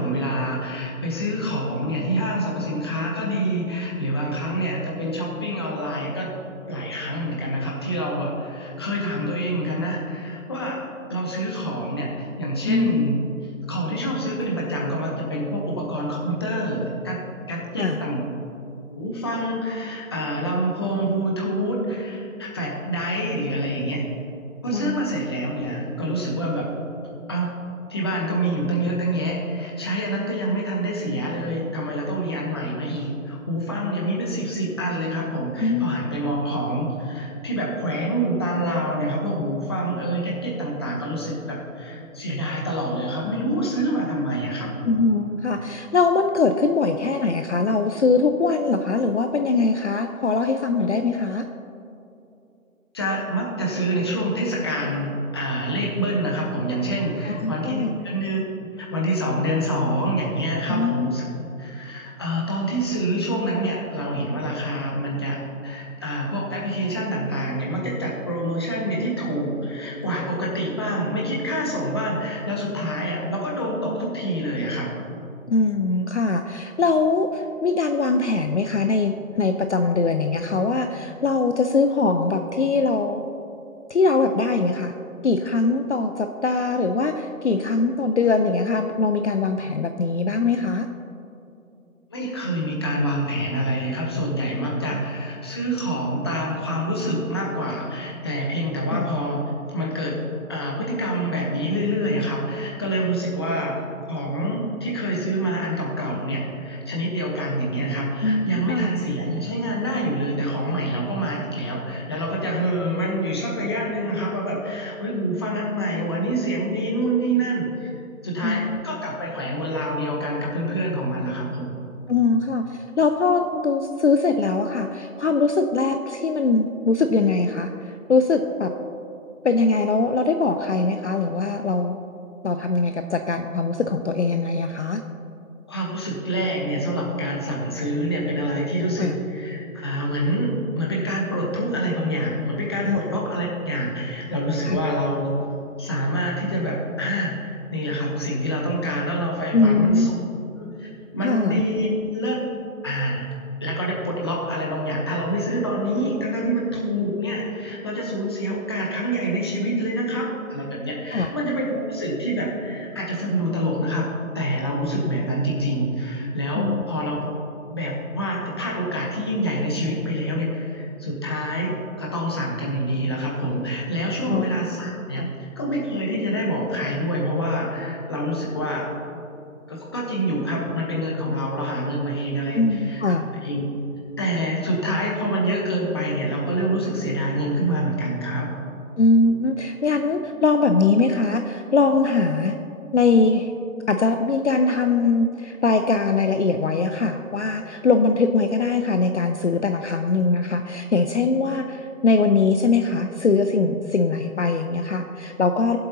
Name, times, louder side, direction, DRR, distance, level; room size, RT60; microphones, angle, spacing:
voice 1, 0.0-6.3 6.7-10.8 11.1-13.2 13.7-17.2 17.5-18.2 18.8-24.0 24.6-26.7 27.3-27.5 27.9-44.7 52.9-58.5 58.8-61.2 61.6-74.9 92.1-99.4 99.7-100.2 100.5-103.8 104.1-117.9 118.2-121.8 135.7-145.5 145.8-150.1 150.6-150.9 151.1-152.4 152.8-153.3 153.6-164.1 164.3-167.2 167.7-178.9 179.7-183.0 183.4-183.6 184.2-188.5, right 1 dB, 20° left, -2 dB, 1.0 m, -26 dB
voice 2, 12.7-13.2 17.8-18.0 24.7-25.1 35.6-35.9 44.8-51.4 57.3-57.9 60.7-61.1 75.5-83.2 83.9-84.9 85.2-90.9 94.9-95.0 98.9-99.1 108.2-108.9 118.4-118.8 122.1-127.7 128.1-128.7 129.4-132.0 132.4-135.0 139.0-139.1 142.9-143.0 144.7-144.8 149.5-150.1 151.2-151.6 161.1-161.3 166.6-166.8 174.3-174.5 175.2-175.3 182.5-183.3 189.0-192.5 192.9-193.5 193.9-205.8, left 3 dB, 55° left, 7 dB, 0.6 m, -21 dB
18.0 x 7.8 x 2.9 m, 2.8 s
figure-of-eight pair, 165°, 42 cm